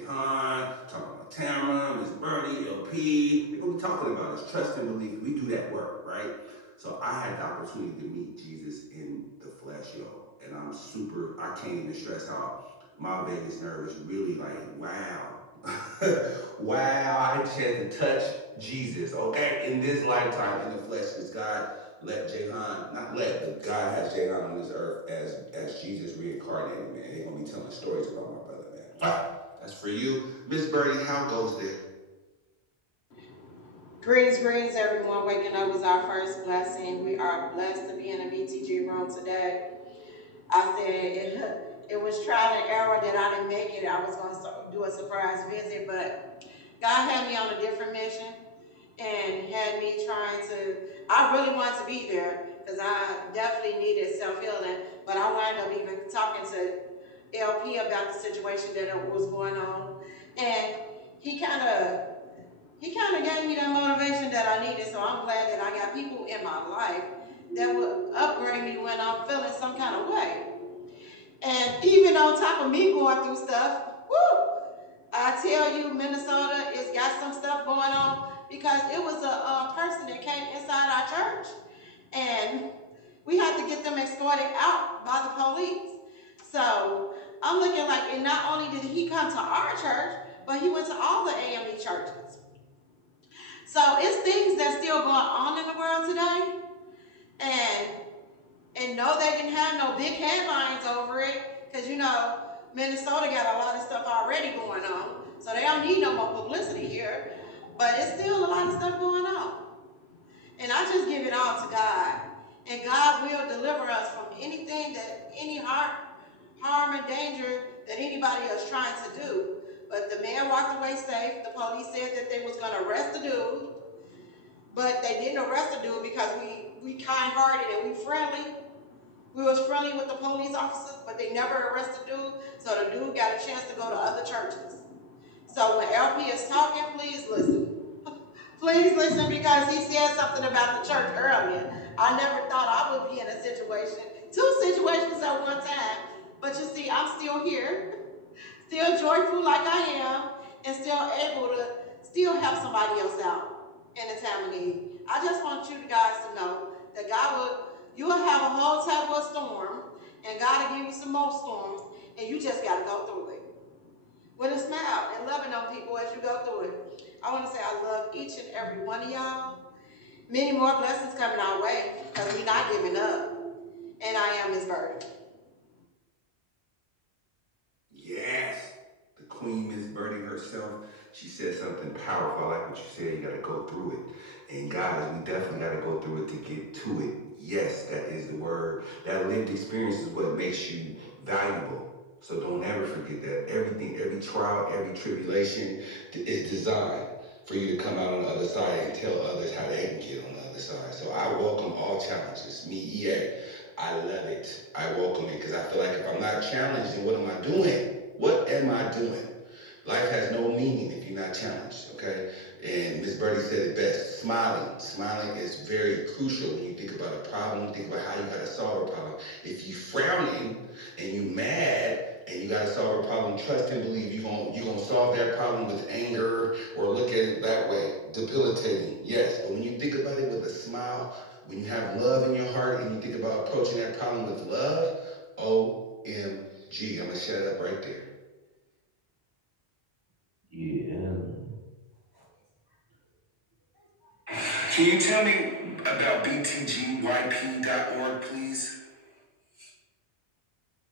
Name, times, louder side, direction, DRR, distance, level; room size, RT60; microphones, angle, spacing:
voice 1, 0.0-12.7 13.0-15.3 15.6-29.2 29.6-31.8 177.9-178.7 179.3-191.8 192.2-207.8 208.2-235.7 236.0-238.1, right 1 dB, 45° right, -5 dB, 2.7 m, -30 dB
voice 2, 33.1-46.1 46.4-48.4 49.0-52.4 52.7-56.7 57.3-60.8 61.2-62.0 62.4-62.5 62.8-73.8 74.1-74.4 75.1-82.6 83.3-85.8 86.5-92.2 93.3-96.5 97.4-98.0 98.7-101.4 101.7-102.3 102.7-109.6 110.3-112.3 112.7-115.9 116.6-119.4 119.9-123.7 124.1-124.3 124.7-128.6 129.3-135.0 135.3-137.7 138.0-148.0 148.3-151.7 152.1-153.5 154.0-156.6 156.9-157.6 157.9-163.4 164.4-166.8 167.2-169.6 169.9-175.1, left 2 dB, 70° left, 1 dB, 1.4 m, -28 dB
voice 3, 240.5-241.5 244.3-248.9 249.6-249.7, equal, 20° right, -3 dB, 1.3 m, -27 dB
8.0 x 6.8 x 3.2 m, 1.2 s
omnidirectional pair, 1.2 m